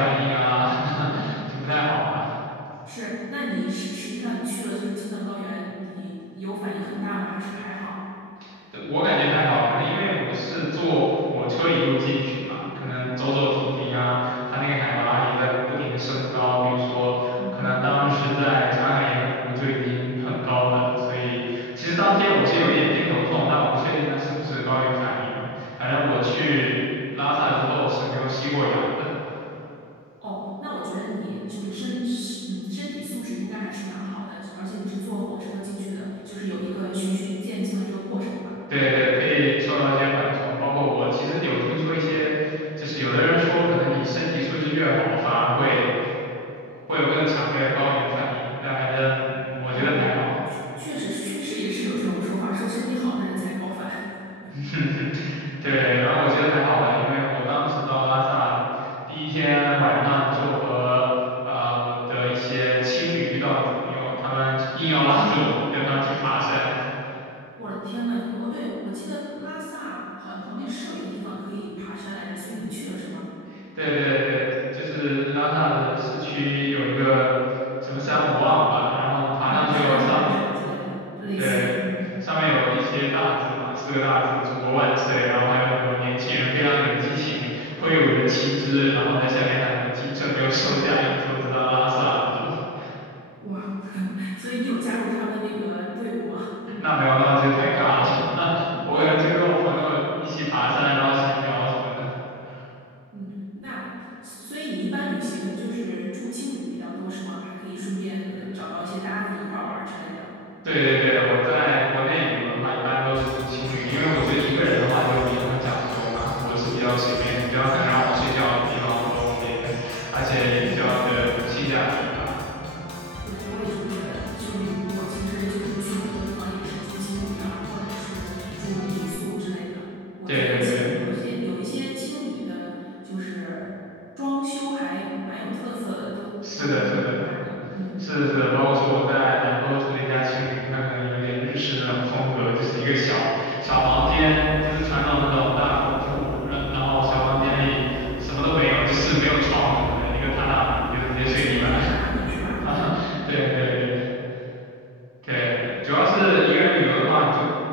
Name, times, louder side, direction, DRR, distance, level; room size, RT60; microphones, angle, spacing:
voice 1, 0.0-2.4 8.4-26.8 27.1-29.4 38.7-46.1 46.9-50.4 54.5-66.8 73.7-74.5 74.7-77.3 77.8-80.3 81.4-81.7 82.2-92.9 96.7-102.1 102.5-102.6 110.6-122.4 130.3-130.9 136.4-137.2 138.0-151.9 152.6-154.1 155.2-157.4, equal, 85° right, -9 dB, 1.2 m, -22 dB
voice 2, 2.9-8.0 17.4-17.7 22.0-22.2 30.2-38.9 49.7-50.0 50.4-54.1 54.4-54.6 67.6-73.3 79.5-82.0 93.4-96.5 98.9-99.2 103.1-110.3 120.6-120.8 123.2-129.9 130.2-133.7 134.2-138.1 147.2-147.5 151.3-152.9, equal, 60° right, -10 dB, 0.6 m, -30 dB
Organ, 113.1-129.1, left 1 dB, 25° left, 0.3 m, -36 dB
sound 1, 143.6-152.6, left 1 dB, ahead, 1.1 m, -31 dB
3.7 x 2.7 x 2.7 m, 2.6 s
head